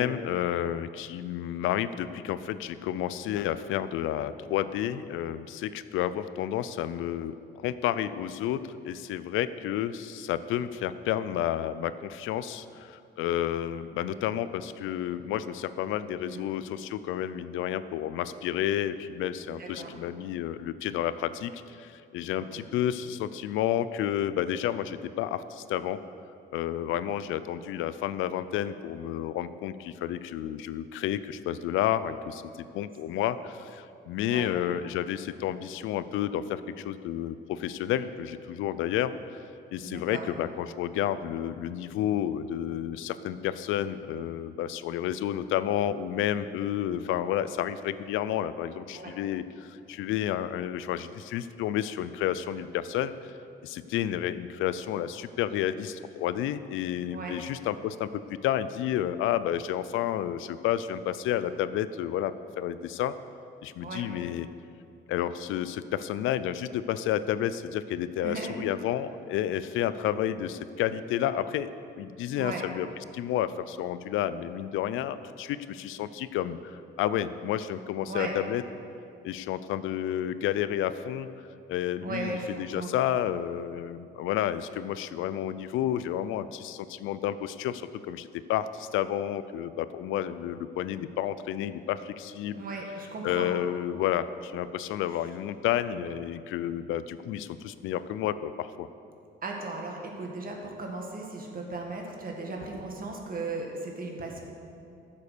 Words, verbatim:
heu, qui m'arrive depuis qu'en fait j'ai commencé à faire de la trois D, heu, c'est que je peux avoir tendance à me comparer aux autres et c'est vrai que ça peut me faire perdre ma ma confiance, heu, bah, notamment parce que moi je me sers pas mal des réseaux sociaux quand même mine de rien pour m'inspirer et puis même c'est un peu ce qui D'accord. m'a mis, heu, le pied dans la pratique et j'ai un petit peu ce sentiment que, bah, déjà moi j'étais pas artiste avant. Heu, vraiment, j'ai attendu la fin de ma vingtaine pour me rendre compte qu'il fallait que je je crée, que je fasse de l'art et que c'était bon pour moi. Mais, Ouais. heu, j'avais cette ambition un peu d'en faire quelque chose de professionnel, que j'ai toujours d'ailleurs. Et c'est vrai que, D'accord. bah, quand je regarde le le niveau de certaines personnes, heu, bah, sur les réseaux notamment ou même eux, enfin voilà, ça arrive régulièrement là. Par exemple, je Ouais. suivais je suivais un un enfin, j'étais juste tombé sur une création d'une personne et c'était une ré une création là super réaliste en trois D et mais Ouais. juste un post un peu plus tard, il dit, heu: «Ah bah, j'ai enfin, heu, je sais pas, je viens de passer à la tablette, heu, voilà, pour faire les dessins» et je me dis: Ouais. «Mais alors ce cette personne-là, elle vient juste de passer à la tablette, c'est-à-dire qu'elle était à la souris avant et elle fait un travail de cette qualité-là». Après, il disait, hein, ça lui a Ouais. pris six mois à faire ce rendu-là, mais mine de rien, tout de suite, je me suis senti comme: «Ah ouais, moi je viens de commencer à la tablette Ouais. et je suis en train de galérer à fond, heu, lui, Ouais, il fait déjà effectivement. ça, heu, voilà, est-ce que moi je suis vraiment au niveau?» J'ai vraiment un petit sentiment d'imposture, surtout comme j'étais pas artiste avant, que, bah, pour moi le le poignet n'est pas entraîné, il n'est pas flexible. Ouais, je comprends. Heu, voilà, j'ai l'impression d'avoir une montagne et que, bah, du coup, ils sont tous meilleurs que moi, quoi, parfois. Attends, alors écoute, déjà pour commencer, si je peux me permettre, tu as déjà pris conscience que c'était une passion?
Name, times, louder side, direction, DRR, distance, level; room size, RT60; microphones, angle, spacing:
voice 1, 0.0-7.3 7.6-26.0 26.5-39.4 39.7-53.3 53.6-63.1 63.6-64.5 65.1-78.6 79.2-81.3 81.7-92.6 93.2-98.9, left 11 dB, 90° left, 14 dB, 0.5 m, -31 dB
voice 2, 19.5-19.9 22.4-22.7 34.3-34.5 39.8-40.3 48.9-49.2 57.1-57.3 63.8-64.0 68.2-68.6 72.4-72.6 78.1-78.3 82.0-82.9 92.5-93.5 99.4-104.4, right 3 dB, 45° right, 1 dB, 2.0 m, -37 dB
10.5 x 7.5 x 6.7 m, 2.6 s
cardioid pair, 90°, 20 cm